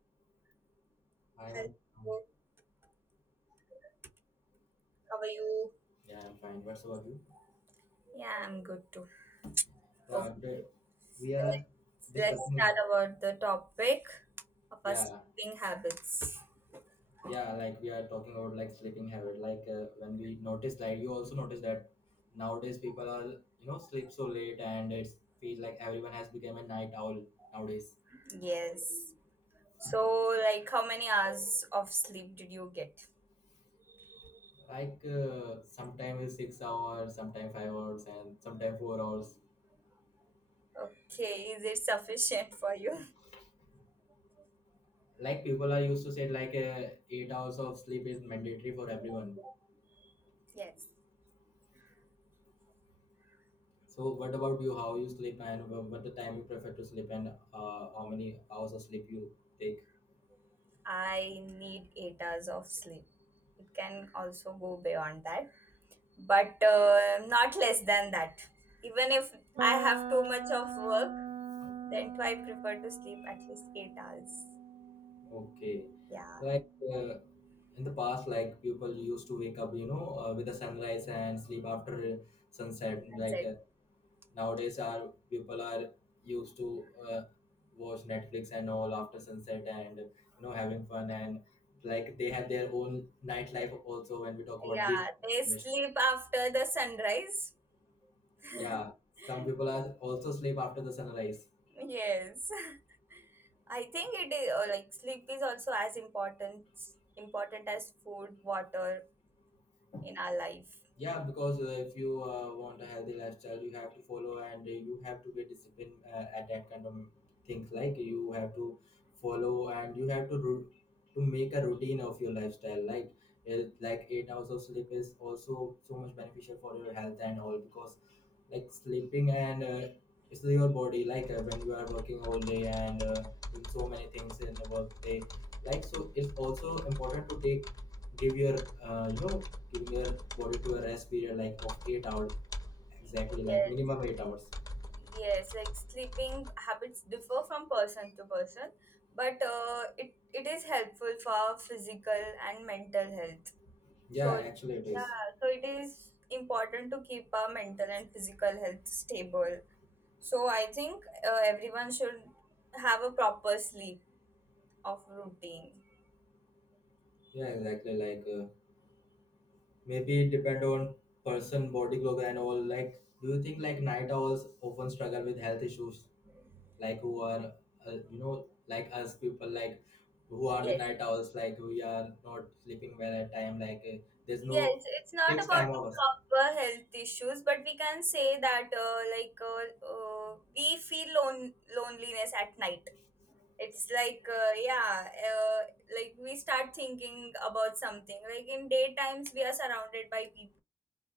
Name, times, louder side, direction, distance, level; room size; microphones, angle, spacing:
voice 1, 1.4-1.7 2.0-2.1 6.1-7.2 9.4-9.5 10.1-10.7 11.2-11.6 12.1-12.7 14.8-15.2 17.3-21.9 22.3-25.1 25.4-27.3 27.5-27.8 29.8-29.9 34.7-39.3 43.3-43.4 45.2-49.4 54.0-59.3 59.6-59.8 71.6-71.7 73.2-73.3 75.3-75.9 76.4-77.2 77.8-82.2 82.6-83.6 84.3-85.9 86.3-87.3 87.8-90.1 90.4-91.4 91.8-95.0 95.5-95.6 98.6-98.9 99.3-101.4 109.9-110.1 111.0-115.5 115.8-117.1 117.5-118.7 119.2-120.7 121.2-123.1 123.4-127.9 128.5-130.0 130.3-135.3 135.6-137.7 138.2-139.5 139.7-142.3 143.1-144.4 154.1-155.1 167.3-168.5 169.9-171.0 171.2-176.0 176.8-177.5 177.8-179.8 180.3-184.0 184.3-184.7 185.3-186.0, left 2 dB, 80° left, 0.9 m, -37 dB
voice 2, 5.1-5.7 7.3-7.4 8.1-9.4 10.1-10.3 11.4-11.6 12.2-14.2 14.8-15.0 15.4-16.4 16.7-16.8 17.2-17.4 27.4-27.6 28.1-29.1 29.8-33.1 34.0-34.4 40.7-43.1 49.1-49.2 49.4-49.5 50.6-50.7 60.8-63.0 63.7-65.5 66.2-68.5 68.8-71.2 71.9-74.2 76.1-76.4 83.3-83.4 94.6-97.5 98.4-98.8 99.2-99.5 101.8-102.8 103.1-103.2 103.7-106.9 107.2-109.0 110.0-110.6 143.4-143.7 145.1-148.7 149.1-150.1 150.3-153.4 154.2-154.4 154.9-159.6 160.2-162.3 162.7-164.0 164.8-165.7 180.6-180.8 184.5-185.7 186.0-192.8 193.6-200.6, right 2 dB, 20° right, 0.8 m, -34 dB
sound 1, 69.6-77.5, right 9 dB, 75° right, 0.4 m, -42 dB
sound 2, 131.2-146.5, left 1 dB, 35° left, 1.0 m, -43 dB
2.4 x 2.1 x 3.7 m
cardioid pair, 60°, 11 cm